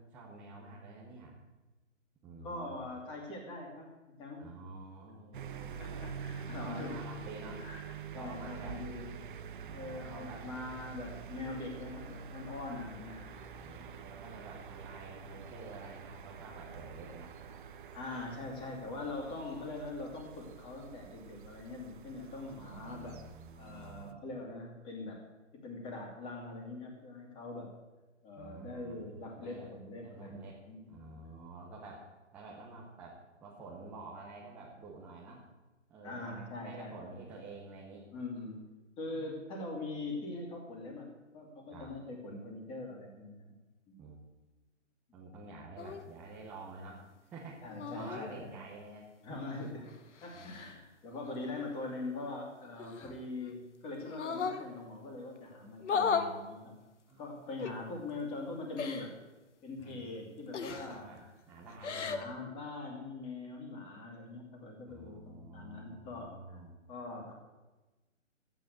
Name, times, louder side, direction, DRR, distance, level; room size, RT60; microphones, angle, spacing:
voice 1, 0.1-1.4 2.2-2.8 4.4-6.1 6.6-7.7 8.2-8.8 9.6-10.5 13.6-17.3 17.8-18.2 18.6-18.7 22.4-24.3 28.4-29.1 29.4-29.7 30.0-30.6 30.9-32.1 32.3-35.5 35.9-38.1 39.1-39.3 41.7-41.9 44.0-44.2 45.1-49.4 50.3-50.7 53.0-53.1 57.1-57.5 59.8-60.1 60.6-62.2 64.9-66.8, right 3 dB, 5° right, -4 dB, 0.7 m, -50 dB
voice 2, 2.4-4.5 5.8-7.1 7.6-7.8 8.1-9.2 9.7-13.3 17.9-23.2 23.6-25.2 25.5-27.7 28.2-31.3 36.0-37.2 38.1-38.6 39.0-43.5 43.9-44.0 47.6-48.6 49.2-49.9 50.2-56.8 57.2-59.1 59.6-61.3 61.9-66.6 66.9-67.3, left 2 dB, 15° left, 1 dB, 2.3 m, -42 dB
sound 1, 5.3-24.1, right 6 dB, 40° right, 0.9 m, -47 dB
sound 2, 45.8-46.0 47.7-48.3 49.6-50.7 52.8-53.5 54.1-54.6 55.8-56.3 57.6-57.7 58.8-59.1 60.5-61.0 61.7-62.2, left 6 dB, 65° left, 1.6 m, -35 dB
13.0 x 9.0 x 7.9 m, 1.1 s
hypercardioid pair, 160°, 38 cm